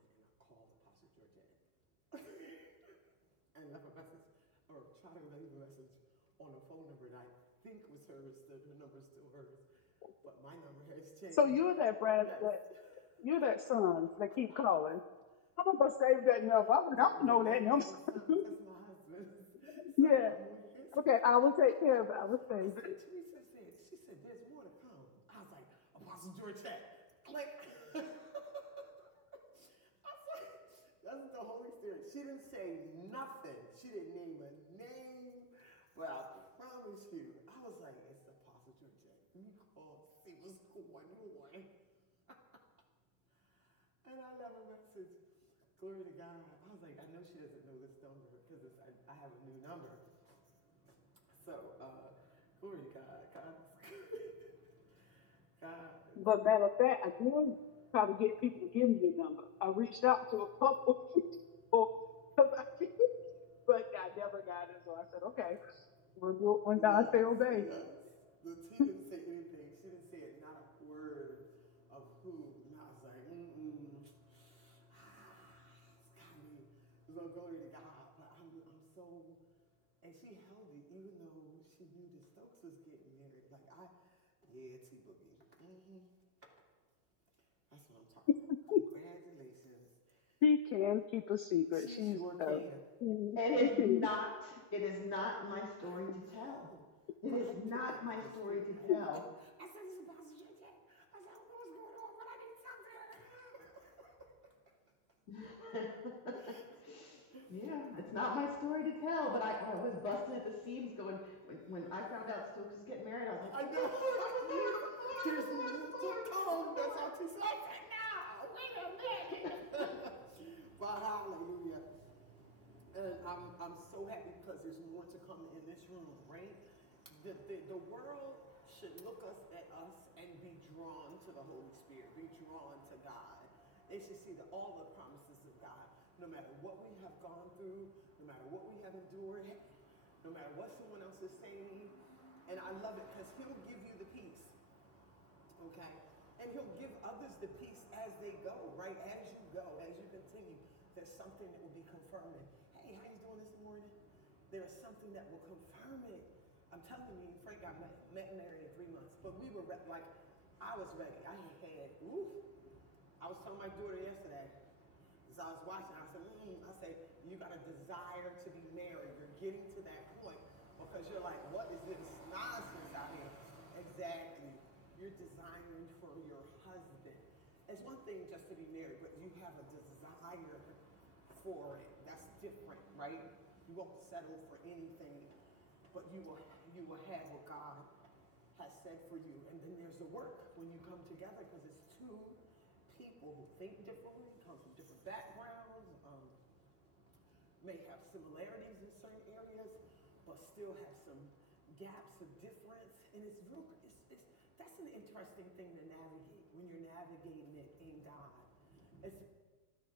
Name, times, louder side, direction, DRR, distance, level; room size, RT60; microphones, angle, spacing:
voice 1, 0.0-1.5 2.1-3.1 3.5-6.0 6.4-9.9 10.2-11.6 12.2-13.2 14.5-14.9 16.9-21.0 21.4-21.7 22.6-41.7 42.3-42.6 43.4-45.1 45.4-56.3 57.5-58.0 59.5-60.0 63.6-63.7 64.2-66.5 66.7-79.5 80.0-86.1 86.4-86.7 87.7-88.3 88.7-90.4 91.7-92.8 95.8-96.9 97.4-97.6 97.9-104.8 106.3-107.9 111.6-112.0 113.4-209.2, right 2 dB, 30° right, -2 dB, 2.7 m, -51 dB
voice 2, 11.4-12.6 13.2-15.0 15.6-17.9 18.3-18.4 19.7-20.3 21.0-22.9 56.2-57.6 57.9-61.2 61.7-61.9 62.4-63.1 63.7-65.8 66.2-67.6 68.8-68.9 88.7-88.8 90.4-92.6 93.0-94.0 98.9-99.0, left 9 dB, 75° left, 9 dB, 0.9 m, -31 dB
voice 3, 93.4-96.7 97.2-99.2 105.3-106.3 106.9-107.2 107.5-116.2 116.8-117.0 119.8-119.9, left 2 dB, 35° left, -3 dB, 2.5 m, -39 dB
24.0 x 15.0 x 3.8 m, 1.3 s
omnidirectional pair, 2.3 m